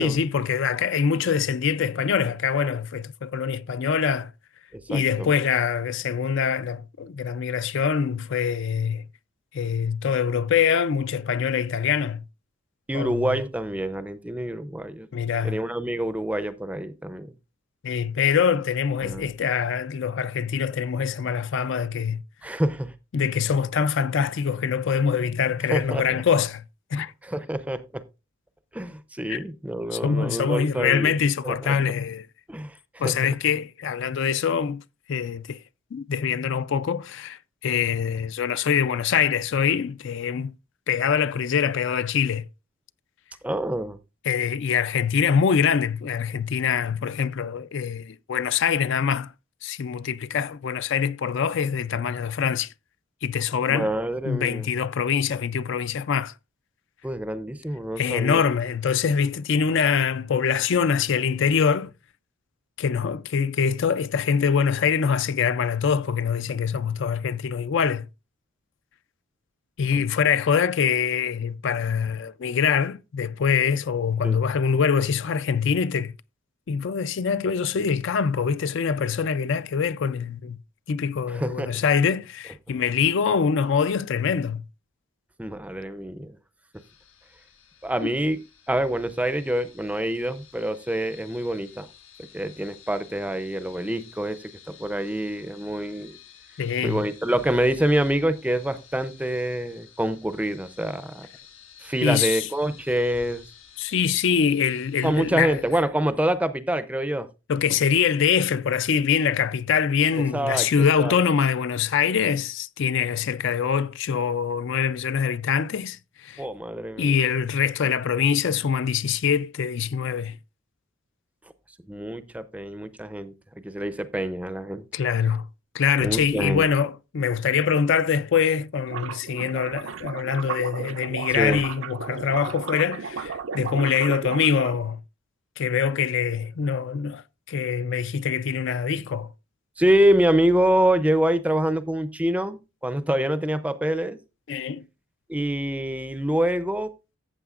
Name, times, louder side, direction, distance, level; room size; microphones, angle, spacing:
voice 1, 0.0-4.3 4.9-9.0 9.5-12.2 12.9-13.4 15.1-15.6 17.8-22.2 23.1-26.6 26.9-27.1 29.3-29.4 29.9-32.3 33.0-34.8 35.1-35.6 35.9-40.5 40.9-42.4 44.3-49.3 49.6-52.7 53.2-53.9 54.3-56.3 58.0-61.9 62.8-68.1 69.8-76.1 76.7-80.6 80.9-84.6 88.0-88.1 96.6-97.0 102.0-102.5 103.8-105.6 107.5-116.4 117.0-120.4 124.9-125.5 125.7-135.0 135.6-137.2 137.5-139.3 144.5-144.8, left 7 dB, 55° left, 0.4 m, -24 dB
voice 2, 4.7-5.3 12.9-15.1 15.4-17.3 19.0-19.3 22.4-22.9 25.7-26.2 27.0-28.0 28.7-31.1 31.4-31.8 32.5-33.2 43.4-44.0 53.7-54.7 57.0-58.4 74.2-74.4 81.3-81.9 85.4-86.4 87.8-88.4 88.7-91.9 92.2-96.2 96.8-101.3 101.8-103.4 105.0-107.3 110.1-111.2 116.4-117.2 121.9-123.3 123.6-124.8 126.0-126.6 131.4-131.6 139.8-144.2 145.3-146.9, right 1 dB, 5° right, 0.5 m, -26 dB
sound 1, 86.7-105.8, left 8 dB, 75° left, 5.0 m, -51 dB
sound 2, 128.9-134.8, right 6 dB, 65° right, 0.5 m, -34 dB
14.0 x 7.7 x 2.4 m
head